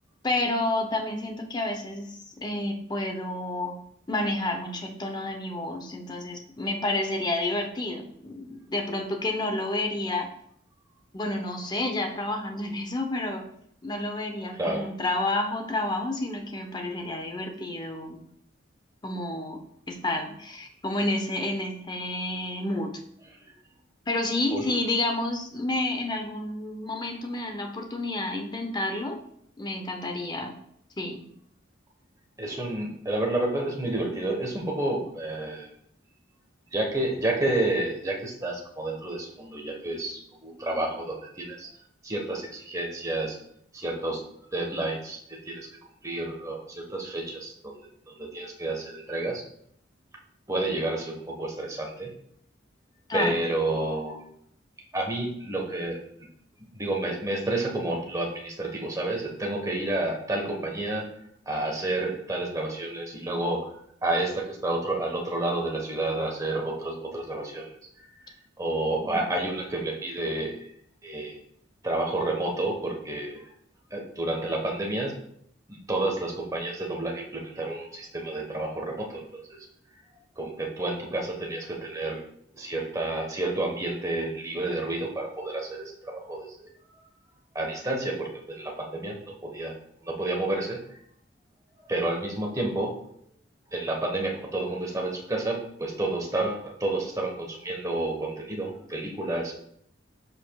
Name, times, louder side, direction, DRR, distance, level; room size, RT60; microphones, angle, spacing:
voice 1, 0.2-3.7 4.1-10.3 11.1-13.4 13.8-18.2 19.0-19.6 19.9-22.9 24.1-29.2 29.6-30.5 31.0-31.2 53.1-53.5 69.0-69.2, left 2 dB, 20° left, 5 dB, 0.8 m, -30 dB
voice 2, 14.6-14.9 23.4-23.5 24.5-24.6 32.4-35.7 36.7-41.7 42.0-43.4 43.7-44.2 44.5-45.7 46.0-47.7 48.1-49.4 50.5-52.1 53.1-54.2 54.9-56.0 56.8-61.1 61.4-63.7 64.0-67.8 68.6-70.7 71.0-71.4 71.8-73.5 73.9-75.2 75.7-79.7 80.4-82.2 82.5-86.7 87.5-89.8 90.0-91.0 91.9-93.0 93.7-99.5, right 2 dB, 20° right, 0 dB, 1.3 m, -30 dB
11.0 x 5.0 x 2.4 m, 0.69 s
head